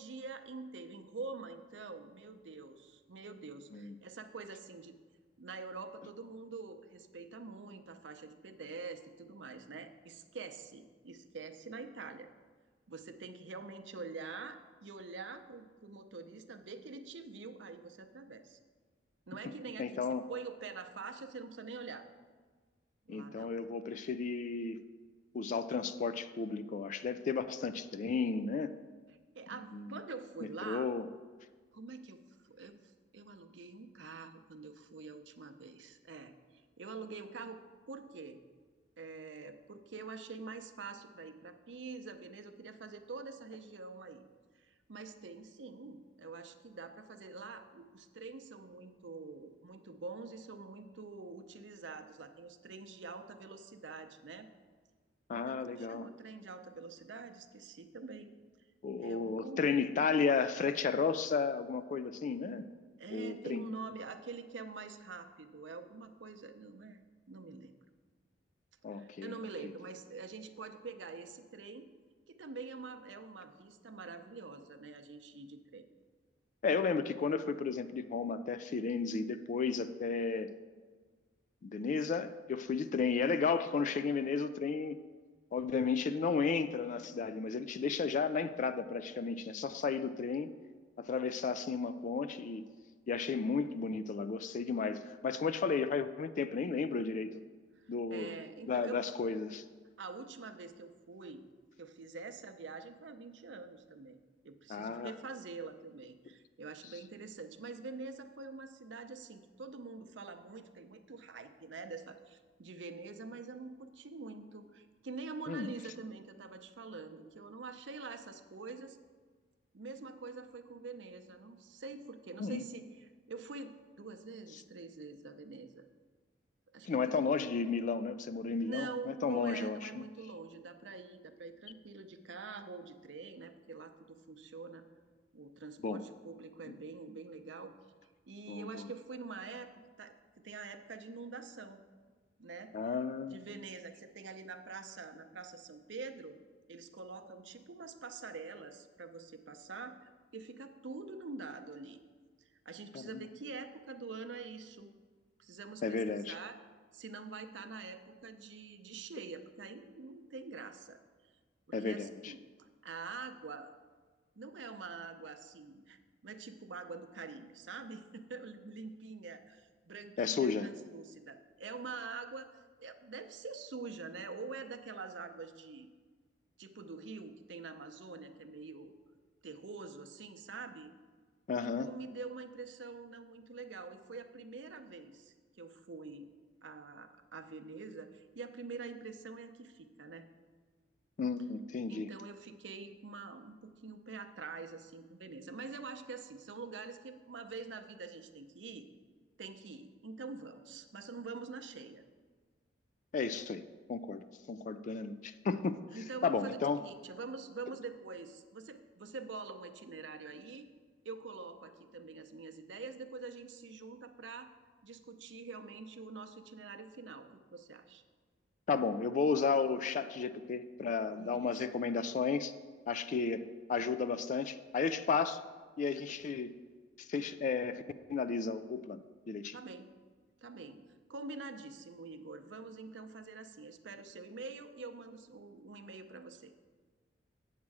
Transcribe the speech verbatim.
dia inteiro. Em Roma, então, meu Deus, meu Deus. Sim. Essa coisa assim de. Na Europa, todo mundo respeita muito a faixa de pedestre e tudo mais, né? Esquece, esquece na Itália. Você tem que realmente olhar e olhar para o motorista, ver que ele te viu, aí você atravessa. Não é que nem aqui, então, você põe o pé na faixa, você não precisa nem olhar. Então ah, eu vou preferir usar o transporte público, eu acho. Deve ter bastante trem, né? É, a, quando eu fui metrô. Lá, como é que eu fui? Eu, eu aluguei um carro quando eu fui a última vez. É, eu aluguei um carro por quê? É, porque eu achei mais fácil para ir para Pisa, Veneza, eu queria fazer toda essa região aí. Mas tem sim, eu acho que dá para fazer. Lá os trens são muito, muito bons e são muito utilizados. Lá tem os trens de alta velocidade, né? Ah, legal. Chama o trem de alta velocidade? Esqueci também. O, é, o Trenitalia Frecciarossa, alguma coisa assim, né? É, o tem trem... um nome, aquele que é o mais rápido, é alguma coisa, não é? Não me lembro. Okay, eu não me lembro, okay. Mas a gente pode pegar esse trem, que também é uma, é uma vista maravilhosa, né? A gente ir de trem. É, eu lembro que quando eu fui, por exemplo, de Roma até Firenze e depois até Veneza, eu fui de trem. E é legal que quando chega em Veneza, o trem, obviamente, ele não entra na cidade, mas ele te deixa já na entrada praticamente, né? Só sair do trem, atravessar assim uma ponte e, e achei muito bonito lá, gostei demais. Mas como eu te falei, faz muito tempo, nem lembro direito. Do, é, então da, eu, das coisas. A última vez que eu fui, que eu fiz essa viagem foi há vinte anos também. Eu preciso ah. refazê-la também. Eu acho bem interessante. Mas Veneza foi uma cidade assim, que todo mundo fala muito, tem muito hype, né, dessa, de Veneza, mas eu não curti muito. Que nem a Mona Lisa hum. também, que eu estava te falando, que eu não achei lá essas coisas. Mesma coisa foi com Veneza, não sei porquê. Não hum. sei se... Eu fui duas vezes, três vezes a Veneza. Acho que não é tão longe de Milão, né? Você morou em Milão, não, não é tão não longe, é, eu acho. Não é muito longe, dá para ir, dá para ir tranquilo de carro ou de trem, né? Porque lá tudo funciona, o transporte Bom. público é bem, bem legal. E Bom. eu acho que eu fui numa época, que tem a época de inundação, né? Ah. De Veneza, que você tem ali na praça, na Praça São Pedro, eles colocam tipo umas passarelas para você passar e fica tudo inundado ali. A gente precisa ver que época do ano é isso. Precisamos é pesquisar verdade. se não vai estar na época de, de cheia, porque aí não tem graça. Porque, é verdade. Assim, a água não é uma água assim, não é tipo uma água do Caribe, sabe? Limpinha, branquinha, é suja. translúcida. É uma água, deve ser suja, né? Ou é daquelas águas de tipo do rio que tem na Amazônia, que é meio terroso assim, sabe? Uhum. Então, me deu uma impressão não muito legal. E foi a primeira vez que eu fui a, a Veneza, e a primeira impressão é a que fica, né? Hum, entendi. Então eu fiquei uma, um pouquinho pé atrás, assim, com Veneza. Mas eu acho que, assim, são lugares que uma vez na vida a gente tem que ir, tem que ir. Então vamos. Mas não vamos na cheia. É isso aí, concordo, concordo plenamente. Então tá vamos bom, fazer então... o seguinte, vamos, vamos depois, você, você bola um itinerário aí, eu coloco aqui também as minhas ideias, depois a gente se junta para discutir realmente o nosso itinerário final. O que você acha? Tá bom, eu vou usar o chat G P T para dar umas recomendações, acho que ajuda bastante. Aí eu te passo e a gente fecha, é, finaliza o plano direitinho. Tá bem, tá bem. Combinadíssimo, Igor. Vamos então fazer assim, eu espero o seu e-mail e eu mando um e-mail para você.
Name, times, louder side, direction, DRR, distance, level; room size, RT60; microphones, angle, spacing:
voice 1, 0.0-5.0 5.4-12.3 12.9-18.6 19.3-22.1 23.1-23.5 29.3-30.9 31.7-37.6 37.9-38.4 39.0-44.2 44.6-54.5 55.4-58.3 59.0-59.6 63.0-67.0 67.3-67.7 68.9-71.9 72.3-75.9 82.7-82.8 97.8-99.0 99.3-99.4 100.0-101.4 101.8-104.2 104.4-119.0 119.7-125.9 126.7-127.2 128.6-134.8 135.3-137.8 138.3-139.7 140.0-140.1 140.4-141.8 142.4-143.0 143.3-146.4 146.7-152.0 152.7-154.9 155.4-156.6 156.9-161.0 161.7-163.7 164.4-172.5 172.8-175.9 176.6-178.9 179.4-180.9 181.6-186.3 186.6-190.3 191.9-198.9 199.4-202.0 205.9-210.7 211.0-214.5 214.8-218.0 221.2-221.6 229.5-229.9 230.4-230.8 231.1-236.5, right 4 dB, 75° right, 9 dB, 0.6 m, -46 dB
voice 2, 19.8-20.2 23.1-24.8 25.3-28.7 29.7-29.9 30.6-31.1 55.3-56.1 58.8-62.7 63.1-63.7 68.8-69.4 76.6-80.5 81.6-85.0 85.5-90.5 91.0-92.7 93.1-97.3 97.9-98.4 98.7-99.6 104.7-105.1 115.5-115.7 122.4-122.6 126.9-129.9 135.8-136.0 136.7-136.8 138.5-138.9 142.7-143.4 152.9-153.2 155.8-156.3 161.7-162.3 170.2-170.7 181.5-181.9 191.2-192.1 203.1-203.6 203.9-205.8 206.2-206.8 218.7-222.5 222.9-223.4 223.7-225.4 225.8-226.6 227.0-227.8 228.1-229.0 229.3-229.6, left 5 dB, 45° left, 13 dB, 0.3 m, -33 dB
8.4 x 7.3 x 4.7 m, 1.4 s
head